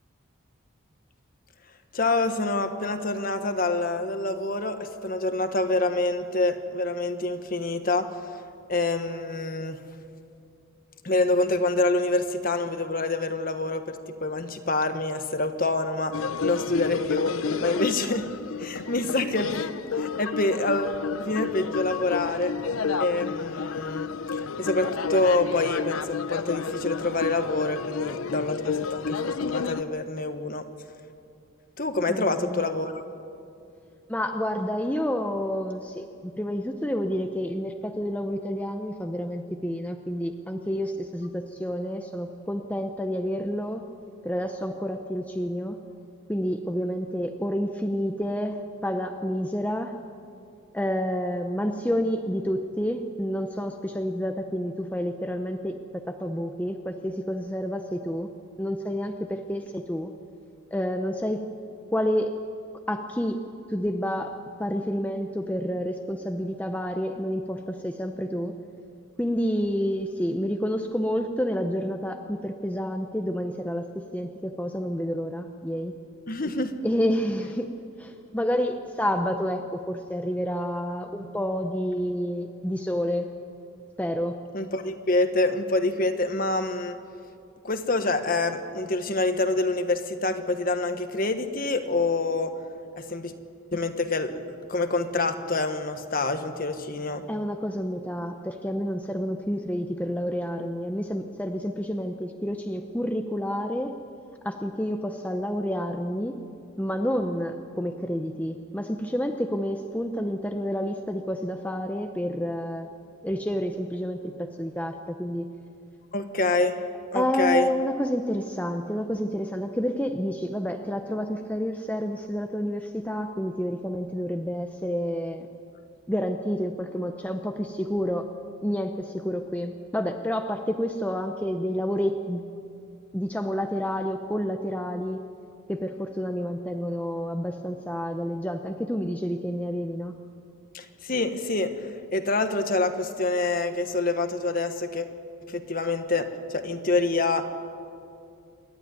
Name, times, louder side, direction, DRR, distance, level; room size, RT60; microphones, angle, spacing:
voice 1, 1.9-8.1 8.7-9.8 11.0-18.3 18.6-19.7 20.0-22.5 23.0-30.7 31.8-33.0 76.3-76.7 84.5-87.0 87.6-92.5 93.0-93.3 93.7-94.4 94.7-97.2 116.1-116.8 117.1-117.7 140.7-145.1 145.5-147.4, left 2 dB, 40° left, 8 dB, 1.3 m, -26 dB
sound 1, 16.1-29.8, left 5 dB, 85° left, 0.7 m, -30 dB
voice 2, 32.1-32.7 34.1-43.8 44.2-45.8 46.3-50.0 50.7-58.3 58.6-60.1 60.7-61.6 61.9-62.3 62.9-63.4 63.7-68.6 69.2-75.9 76.8-77.7 78.0-83.3 84.0-84.4 97.3-104.0 104.4-106.4 106.8-112.9 113.2-115.5 117.1-125.5 126.1-128.3 128.6-132.4 133.1-135.2 135.7-140.1, equal, 5° left, 4 dB, 0.7 m, -29 dB
27.0 x 12.5 x 9.5 m, 2.5 s
head